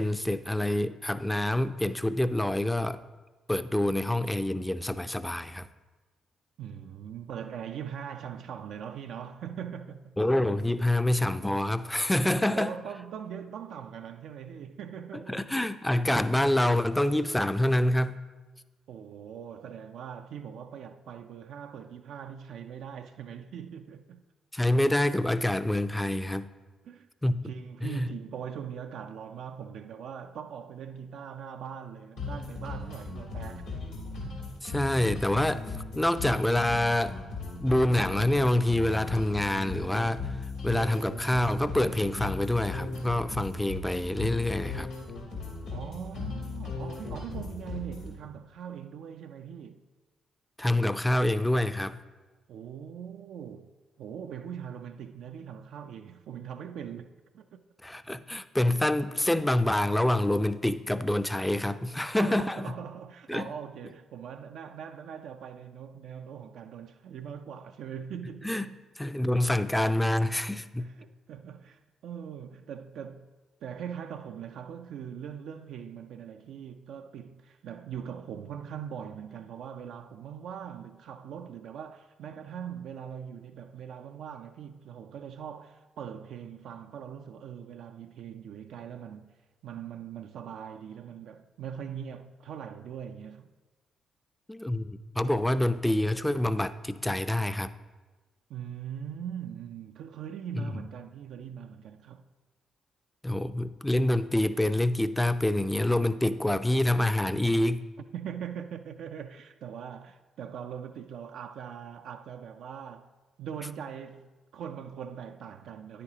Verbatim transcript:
เสร็จอะไรอาบน้ำเปลี่ยนชุดเรียบร้อยก็เปิดดูในห้องแอร์เย็นๆสบายๆครับอืมเปิดแอร์ยี่สิบห้าช่ำๆเลยเนาะพี่เนาะ โอ้ยี่ห้าไม่ฉ่ำพอครับ ต้องต้องต้องเยอะต้องต่ำกว่านั้นใช่ไหมพี่ อากาศบ้านเรามันต้องยี่สิบสามเท่านั้นครับโอ้แสดงว่าที่บอกว่าประหยัดไฟเบอร์ห้าเปิดยี่ห้านี่ใช้ไม่ได้ใช่ไหมพี่ ใช้ไม่ได้กับอากาศเมืองไทยครับ จริงพี่จริงเพราะว่าช่วงนี้อากาศร้อนมากผมถึงแบบว่าต้องออกไปเล่นกีตาร์หน้าบ้านเลยนั่งในบ้านไม่ไหวตัวแตกใช่แต่ว่านอกจากเวลาดูหนังแล้วเนี่ยบางทีเวลาทำงานหรือว่าเวลาทำกับข้าวก็เปิดเพลงฟังไปด้วยครับก็ฟังเพลงไปเรื่อยๆเลยครับอ๋ออ๋อพี่อ๋อพี่ผมมีงานอดิเรกคือทำกับข้าวเองด้วยใช่ไหมพี่ทำกับข้าวเองด้วยครับโอ้โหเป็นผู้ชายโรแมนติกนะพี่ทำกับข้าวเองผมยังทำไม่เป็นเลยเป็นสั้นเส้นบางๆระหว่างโรแมนติกกับโดนใช้ครับ อ๋อโอเคผมว่าน่าน่าน่าจะไปในโน้ตแนวโน้ตของการโดนใช้มากกว่าใช่ไหมพี่ ใช่โดนสั่งการมา เออแต่แต่แต่คล้ายๆกับผมเลยครับก็คือเรื่องเรื่องเพลงมันเป็นอะไรที่ก็ติดแบบอยู่กับผมค่อนข้างบ่อยเหมือนกันเพราะว่าเวลาผมว่างๆหรือขับรถหรือแบบว่าแม้กระทั่งเวลาเราอยู่ในแบบเวลาว่างๆนะพี่เราผมก็จะชอบเปิดเพลงฟังเพราะเรารู้สึกว่าเออเวลามีเพลงอยู่ใกล้ๆแล้วมันมันมันมันสบายดีแล้วมันแบบไม่ค่อยเงียบเท่าไหร่ด้วยอย่างเงี้ยครับอืมเขาบอกว่าดนตรีเขาช่วยบำบัดจิตใจได้ครับอืมอืมเคยเคยได้ยินอืมมาเหมือนกันพี่เคยได้ยินมาเหมือนกันครับ โหเล่นดนตรีเป็นเล่นกีตาร์เป็นอย่างเงี้ยโรแมนติกกว่าพี่ทำอาหารอีก แต่ว่าแต่ความโรแมนติกเราอาจจะอาจจะแบบว่าโดนใจคนบางคนแตกต่างกันนะพี่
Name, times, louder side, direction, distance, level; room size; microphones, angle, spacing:
voice 1, 0.0-3.0 3.5-5.7 10.2-12.7 15.3-18.2 24.5-26.5 27.2-27.5 27.8-28.1 34.6-35.6 36.0-37.2 37.6-40.3 40.6-44.9 50.6-52.0 57.8-62.7 63.3-63.5 68.4-70.9 94.5-97.7 100.5-100.7 103.2-107.9, left 1 dB, 10° left, 0.4 m, -26 dB
voice 2, 6.6-10.1 12.5-15.5 18.9-24.2 26.8-27.1 27.4-33.7 45.7-49.8 52.5-53.7 54.0-57.6 62.1-68.7 70.8-73.3 73.6-89.3 89.6-93.5 98.5-102.3 108.0-113.1 113.4-116.0, right 8 dB, 70° right, 0.3 m, -41 dB
sound 1, 32.2-48.2, left 3 dB, 85° left, 1.8 m, -37 dB
9.7 x 8.4 x 2.8 m
hypercardioid pair, 45°, 0 cm